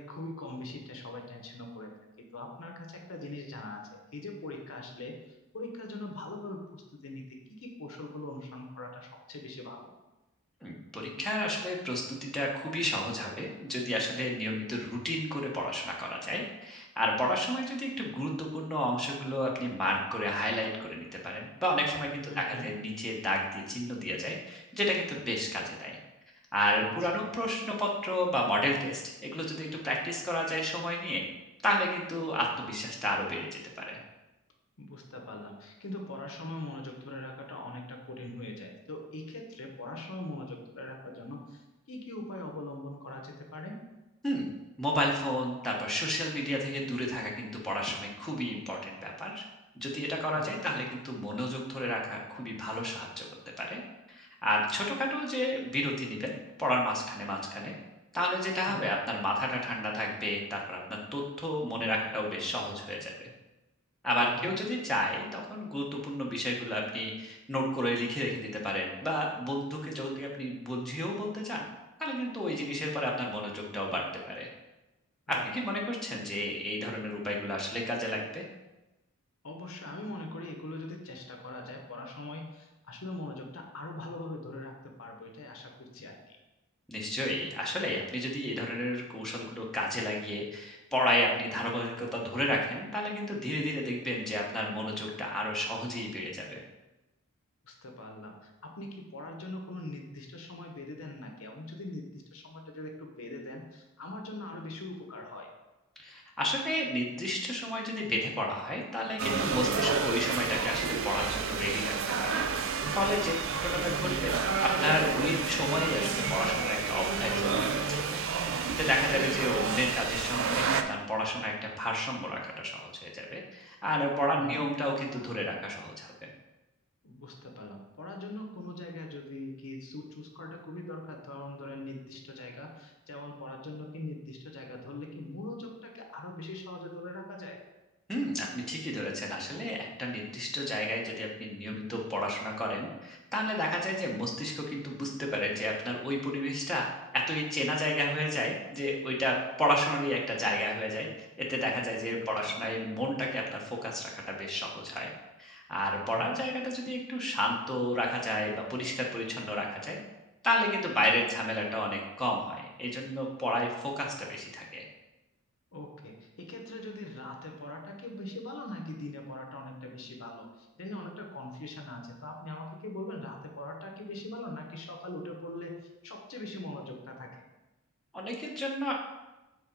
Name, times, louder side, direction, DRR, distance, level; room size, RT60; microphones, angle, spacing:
voice 1, 0.0-1.9 2.3-5.1 5.5-7.2 7.5-9.9 22.3-22.7 26.8-27.2 34.8-41.6 41.9-43.7 50.3-50.7 58.7-58.8 64.2-64.5 75.3-75.5 79.4-84.7 85.0-86.2 97.6-105.5 119.3-119.4 124.4-124.6 127.0-137.6 152.4-152.5 156.1-156.4 165.7-175.7 176.0-177.4, left 2 dB, 70° left, 3 dB, 0.9 m, -42 dB
voice 2, 10.6-26.0 26.5-31.3 31.6-33.6 33.9-34.0 44.2-44.5 44.8-49.4 49.8-53.2 53.6-53.8 54.1-57.7 58.1-60.8 61.1-63.3 64.0-71.6 72.0-74.5 75.3-78.4 86.9-96.6 106.0-111.9 112.2-112.4 112.9-114.3 114.6-118.2 118.8-126.3 138.1-146.9 147.1-151.1 151.4-155.1 155.4-160.0 160.4-164.8 178.1-178.9, left 1 dB, ahead, -4 dB, 0.9 m, -32 dB
Renovating building Construction area atmos, 109.2-120.8, right 5 dB, 60° right, 0.4 m, -30 dB
4.9 x 4.1 x 5.2 m, 1.0 s
head